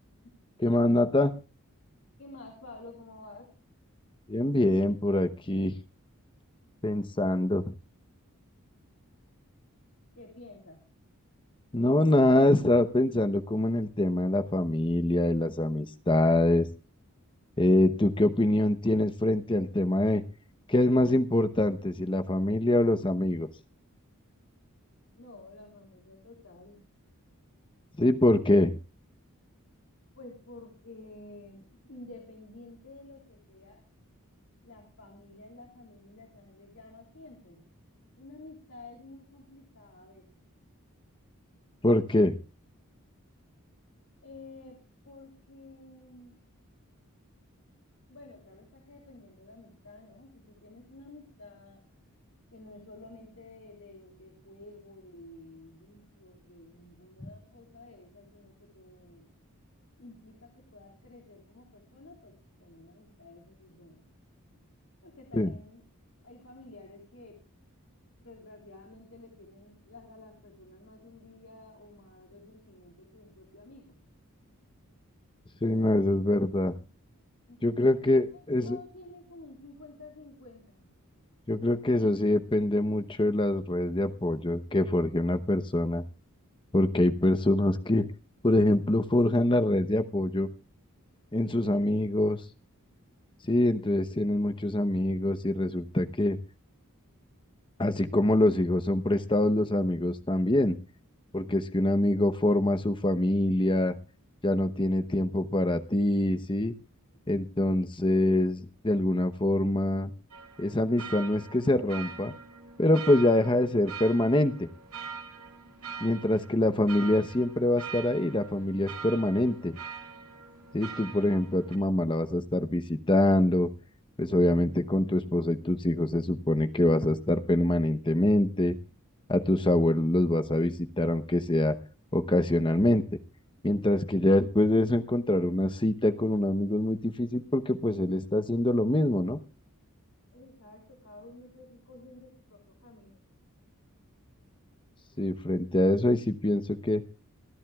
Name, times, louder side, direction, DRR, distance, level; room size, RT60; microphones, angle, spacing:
voice 1, 0.6-1.3 4.3-5.8 6.8-7.7 11.7-16.7 17.6-20.2 20.7-23.5 28.0-28.7 41.8-42.4 65.3-65.5 75.6-76.7 77.6-78.8 81.5-86.0 86.7-88.1 88.4-90.5 91.3-92.4 93.5-96.4 97.8-100.8 101.3-103.9 104.4-106.7 107.3-110.1 110.6-112.3 112.8-114.7 116.0-119.8 120.7-123.7 124.2-128.8 129.3-131.7 132.1-133.0 133.6-139.4 145.2-147.0, left 1 dB, 20° left, 9 dB, 0.9 m, -25 dB
voice 2, 2.2-3.5 10.1-10.8 25.1-26.8 30.1-33.8 34.6-37.6 38.1-40.4 44.2-46.4 48.1-51.8 52.5-59.3 60.0-64.0 65.0-65.8 66.2-67.4 68.2-74.0 77.5-78.0 78.3-80.9 101.7-101.9 140.3-143.2, left 2 dB, 65° left, -2 dB, 3.1 m, -51 dB
sound 1, 110.3-121.8, right 6 dB, 80° right, 2.6 m, -43 dB
26.5 x 11.0 x 2.4 m, 0.31 s
head